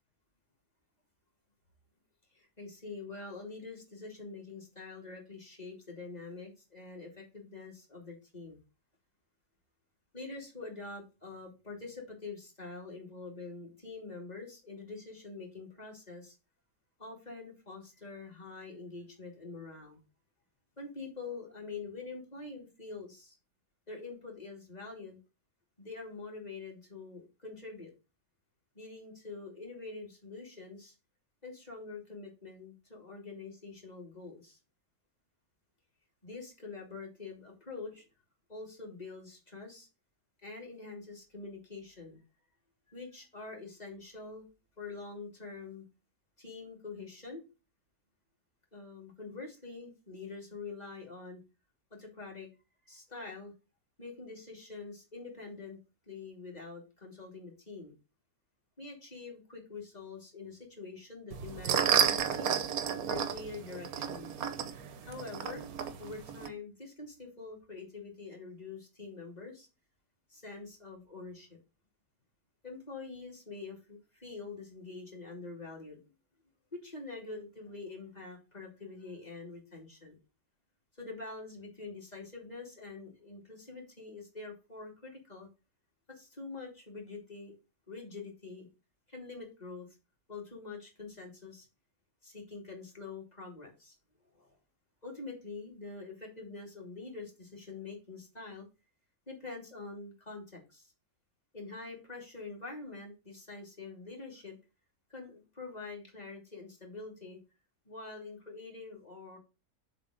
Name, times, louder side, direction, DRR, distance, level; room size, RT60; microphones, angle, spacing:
voice 1, 2.3-8.6 10.1-16.4 17.0-20.0 20.8-23.4 23.9-25.2 25.8-27.9 28.7-30.9 31.4-34.6 36.2-38.0 38.5-39.9 40.4-42.2 42.9-44.4 44.8-45.8 46.4-47.4 48.7-51.4 51.9-52.5 52.9-53.5 54.0-55.8 56.1-57.9 58.8-62.6 63.1-64.3 65.0-65.6 66.0-69.7 70.3-71.6 72.6-76.0 76.7-80.2 81.0-85.5 86.1-87.5 87.9-88.7 89.1-89.9 90.3-91.7 92.2-94.0 94.3-94.6 95.0-98.7 99.3-100.9 101.5-104.6 105.1-107.4 107.8-109.4, left 4 dB, 25° left, -1 dB, 2.8 m, -45 dB
sound 1, 61.3-66.5, right 8 dB, 70° right, 1.3 m, -31 dB
7.4 x 3.8 x 6.4 m, 0.30 s
omnidirectional pair, 1.6 m